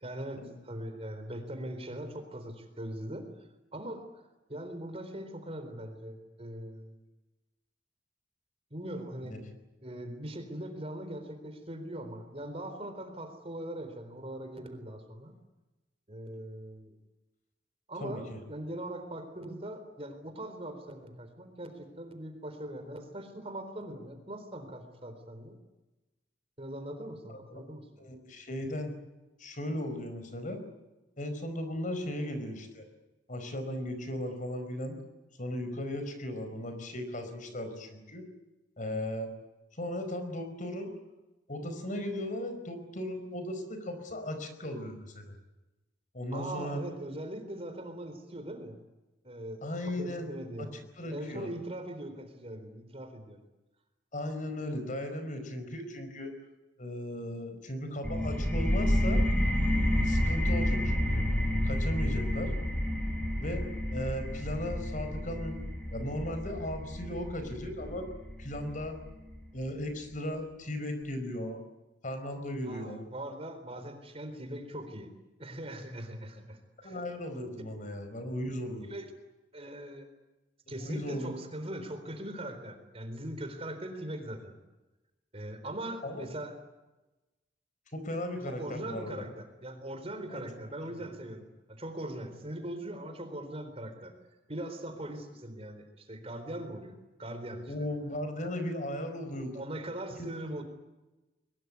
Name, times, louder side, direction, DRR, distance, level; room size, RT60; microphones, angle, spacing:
voice 1, 0.0-3.3 3.7-4.1 4.5-7.0 8.7-9.5 9.8-15.3 16.1-16.9 17.9-25.6 26.6-28.0 46.3-48.8 49.2-50.8 51.1-53.4 72.6-75.1 75.4-77.0 78.9-79.1 79.5-80.1 80.7-84.6 85.3-86.5 88.4-94.1 94.5-97.9 99.3-100.6, right 1 dB, 35° right, 8 dB, 4.0 m, -41 dB
voice 2, 18.0-18.4 27.3-27.6 28.0-28.9 29.4-30.6 31.2-32.8 33.3-35.0 35.4-38.2 38.8-39.3 39.8-40.9 41.5-45.3 46.1-46.8 49.6-50.3 50.6-50.7 51.0-51.5 54.1-56.3 56.8-59.2 60.0-61.2 61.6-62.5 63.4-63.6 63.9-65.6 65.9-68.1 68.4-69.0 69.5-71.6 72.0-73.0 76.8-79.0 80.7-81.3 86.0-86.3 87.9-89.2 90.3-90.4 97.7-99.6 100.2-100.6, left 1 dB, 45° left, 8 dB, 4.8 m, -36 dB
sound 1, 58.0-69.4, equal, 5° left, 5.2 m, -30 dB
22.5 x 22.0 x 9.7 m, 1.1 s
head